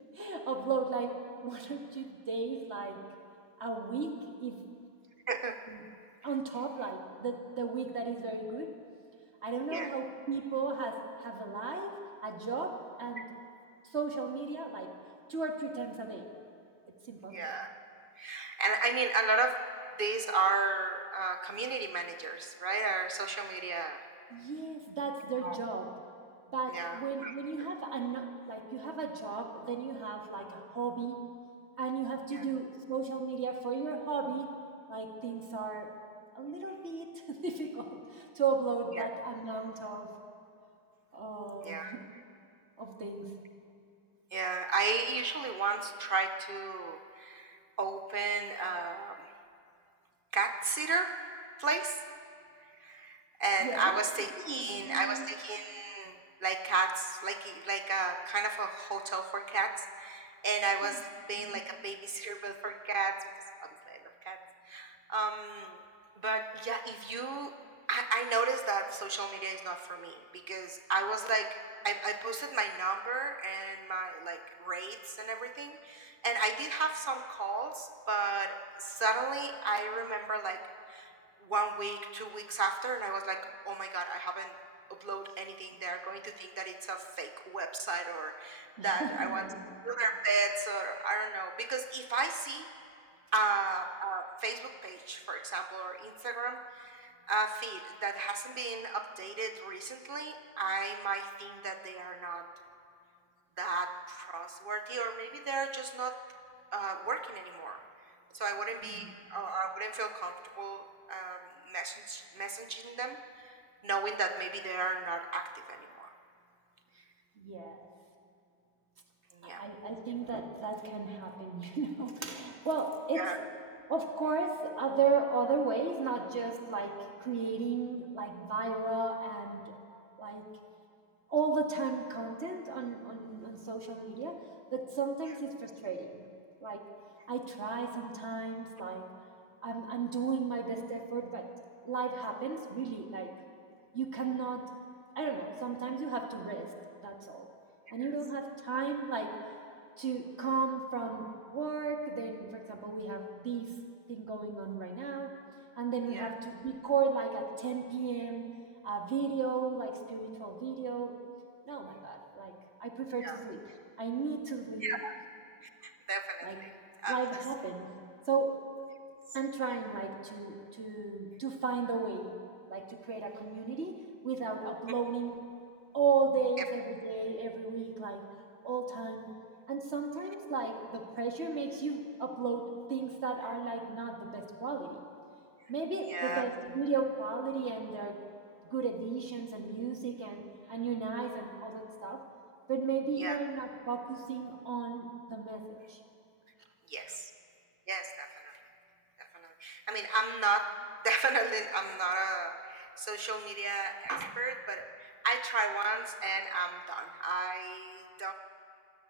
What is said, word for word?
upload like one or two days, like a week, if on top, like the, the week that is very good. I don't know yeah. how people has have a life, a job, and social media like two or three times a day. It's impossible. Yeah, and I mean a lot of these are uh, community managers, right? Our social media. Yes, that's their job. But yeah. when, when you have a like you have a job, then you have like a hobby, and you have to yeah. do social media for your hobby. Like things are a little bit difficult to upload yeah. that amount of of, yeah. of things. Yeah, I usually once tried to open a cat sitter place, and yeah. I was taking, I was taking like cats, like like a kind of a hotel for cats, and I was being like a babysitter but for cats because obviously I love cats. Um, but yeah, if you, I, I noticed that social media is not for me because I was like, I, I posted my number and my like rates and everything, and I did have some calls, but suddenly I remember like one week, two weeks after, and I was like, oh my god, I haven't uploaded anything. They're going to think that it's a fake website or that I want to do their pets or I don't know. Because if I see a, a Facebook page, for example, or Instagram uh, feed that hasn't been updated recently, I might think that they are not that trustworthy, or maybe they're just not uh, working anymore. So I wouldn't be, or I wouldn't feel comfortable um, message, messaging them, knowing that maybe they are not active anymore. Yes. Yeah. I, I think that that can happen, you know. Well, it's, yeah. of course, uh, there are other ways, not just like creating like viral and like all the time content on, on, on social media, but sometimes it's frustrating. Like I try sometimes, like I'm, I'm doing my best effort, but life happens really, like you cannot, I don't know, sometimes you have to rest, that's all. And you don't have time like to come from work, then for example we have this thing going on right now, and then we yeah. have to record like at ten p.m. a video, like spiritual video. No, my god, like I prefer yeah. to sleep. I need to sleep. Yeah, definitely. Like life happens. So I'm trying like to to to find a way, like to create a community without uploading all day, every day, every week, like all time. And sometimes like the pressure makes you upload things that are like not the best quality. Maybe yeah. the best video quality and uh, good editions and music and, and you're nice and all that stuff, but maybe yeah. you're not focusing on the message. Yes, yes, definitely, definitely. I mean, I'm not, definitely, I'm not a social media expert, but I try once and I'm done. I don't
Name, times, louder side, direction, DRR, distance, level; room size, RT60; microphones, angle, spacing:
voice 1, 0.1-1.2 1.4-3.0 3.6-4.6 5.7-5.8 6.2-8.7 9.4-13.3 13.9-14.9 15.3-16.3 17.1-17.4 24.3-25.9 26.5-31.2 31.8-34.5 34.9-35.9 36.3-40.1 41.1-42.0 42.8-43.3 53.6-54.0 54.4-55.2 61.4-61.6 88.8-89.6 108.8-109.1 117.4-117.9 119.4-123.3 123.9-129.6 130.2-130.4 131.3-134.4 134.7-136.2 136.6-136.9 137.3-139.1 139.6-141.5 141.9-143.3 143.9-144.7 145.2-146.7 147.0-147.5 147.9-149.4 150.0-153.7 154.1-155.3 155.8-158.5 158.8-161.1 161.7-164.9 166.4-166.6 167.1-167.9 168.3-168.6 169.3-172.3 172.7-175.4 175.9-178.2 178.6-179.3 179.7-185.0 185.7-188.2 188.6-192.2 192.7-196.0, right 5 dB, 35° right, 3 dB, 2.0 m, -35 dB
voice 2, 17.3-17.7 18.2-19.5 20.0-24.0 25.4-25.6 26.7-27.7 32.3-32.4 39.0-39.1 41.6-42.2 44.3-49.2 50.3-51.1 51.6-52.2 52.8-63.2 63.6-64.4 64.6-65.8 66.2-67.5 67.9-71.5 71.8-80.6 80.9-81.1 81.4-83.4 83.6-84.5 84.9-89.5 89.8-92.7 93.3-102.5 103.6-106.1 106.7-107.8 108.3-113.2 113.4-116.1 119.4-119.6 123.2-123.4 156.1-156.3 163.2-163.4 164.8-165.1 165.8-166.7 167.0-167.2 174.9-175.0 176.6-176.7 186.1-186.4 193.2-193.4 196.9-197.3 197.9-198.6 199.2-200.7 201.0-208.3, right 4 dB, 50° right, 8 dB, 0.6 m, -34 dB
25.5 x 13.0 x 8.5 m, 2.4 s
omnidirectional pair, 2.0 m